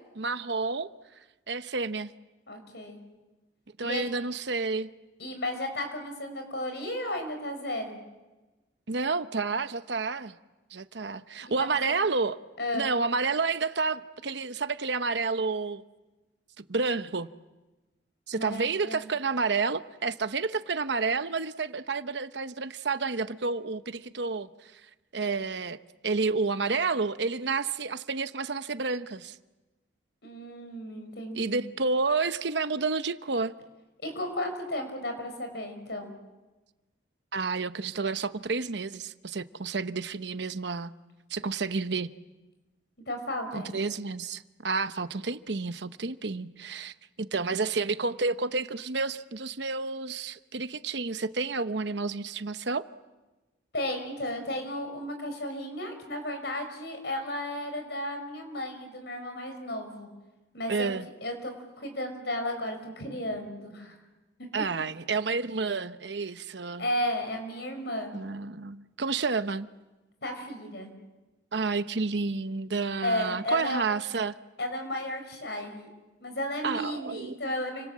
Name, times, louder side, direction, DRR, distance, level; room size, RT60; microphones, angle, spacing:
voice 1, 0.2-0.9 1.5-2.1 3.8-4.9 8.9-10.4 10.7-12.4 12.7-15.8 16.6-17.3 18.3-24.8 25.1-29.4 31.3-33.5 37.3-40.9 41.3-42.1 43.5-52.8 60.7-61.1 64.5-66.9 68.1-69.7 71.5-74.3 76.6-77.4, right 4 dB, 65° right, 11 dB, 0.9 m, -30 dB
voice 2, 2.5-3.0 3.8-4.1 5.2-8.0 11.9-12.0 12.6-12.9 18.3-19.0 30.2-31.6 34.0-36.1 43.1-43.8 53.7-60.1 60.5-60.9 61.2-61.5 61.8-63.9 66.8-68.1 70.2-70.9 73.0-73.8 74.6-75.9 76.2-77.9, left 1 dB, 65° left, 6 dB, 5.7 m, -34 dB
29.5 x 26.0 x 7.5 m, 1.1 s
head